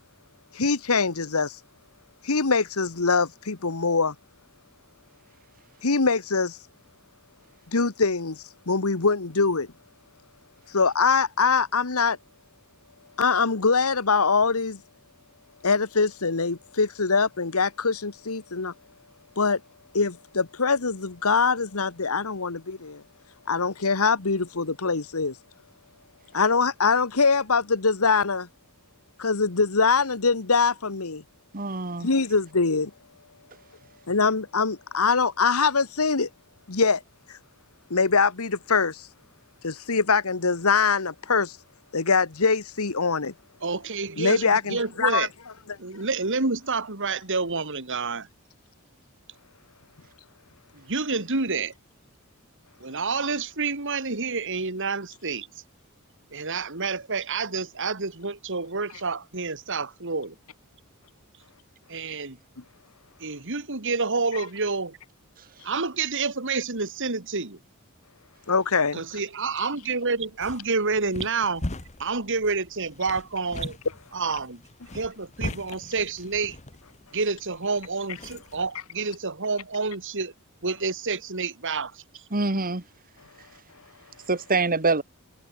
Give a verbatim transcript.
He changes us. He makes us love people more. He makes us do things when we wouldn't do it. So I, I, I'm not, I, I'm glad about all these edifices and they fix it up and got cushioned seats and all. But if the presence of God is not there, I don't want to be there. I don't care how beautiful the place is. I don't, I don't care about the designer, because the designer didn't die for me. Mm. Jesus did. And I'm, I'm, I don't, I haven't seen it yet. Maybe I'll be the first to see if I can design a purse that got J C on it. Okay, guess, Maybe I can guess design what? something. Let, let me stop you right there, woman of God. You can do that. When all this free money here in the United States, and I, matter of fact, I just I just went to a workshop here in South Florida. And if you can get a hold of your, I'm gonna get the information and send it to you. Okay. Cause see, I, I'm getting ready. I'm getting ready now. I'm getting ready to embark on um helping people on Section eight get into home ownership. Get into home ownership with their Section eight vouchers. Mm-hmm. Sustainability.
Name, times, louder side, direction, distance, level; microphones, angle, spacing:
voice 1, 0.5-1.6 2.2-4.1 5.8-6.6 7.7-9.7 10.7-12.2 13.2-14.8 15.6-18.7 19.4-19.6 19.9-23.0 23.5-25.3 26.3-28.5 29.2-31.2 32.0-32.9 34.1-36.3 36.7-37.0 37.3-37.4 37.9-39.1 39.6-41.6 41.9-43.3 44.2-45.3 45.7-45.8 68.5-69.0, left 4 dB, 80° left, 1.4 m, -23 dB
voice 2, 31.5-32.1 82.3-82.8 84.3-85.0, right 3 dB, 40° right, 2.1 m, -25 dB
voice 3, 43.6-45.3 45.8-48.3 50.7-51.7 52.8-55.5 56.3-60.3 61.9-62.4 63.2-65.0 65.6-67.6 68.9-71.6 72.0-73.8 74.1-74.6 74.9-76.6 77.1-80.3 80.6-82.0, right 4 dB, 60° right, 2.7 m, -28 dB
sound 1, 70.2-78.7, left 1 dB, 30° left, 1.7 m, -40 dB
head